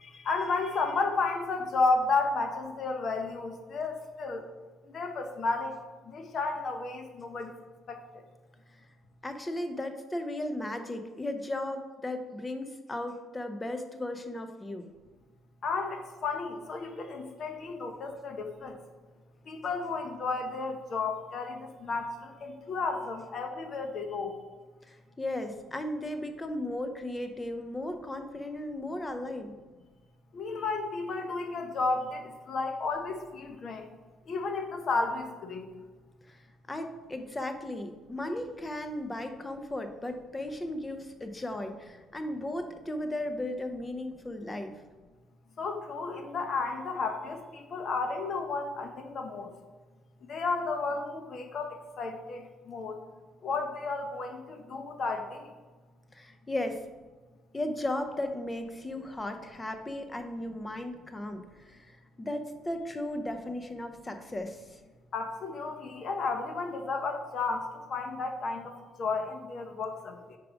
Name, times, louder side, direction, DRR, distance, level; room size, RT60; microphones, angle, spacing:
voice 1, 0.0-4.5 4.9-5.8 6.1-7.5 7.9-8.0 15.6-18.8 19.5-24.4 30.3-33.9 34.3-35.7 45.6-49.5 50.2-53.0 53.4-55.5 65.1-70.4, left 3 dB, 50° left, 5 dB, 0.9 m, -32 dB
voice 2, 9.2-14.9 24.9-29.5 36.3-36.4 36.7-44.7 56.1-56.8 57.5-61.9 62.2-64.6, left 1 dB, 20° left, 7 dB, 0.7 m, -36 dB
4.8 x 4.7 x 5.1 m, 1.3 s
cardioid pair, 100°, 0 cm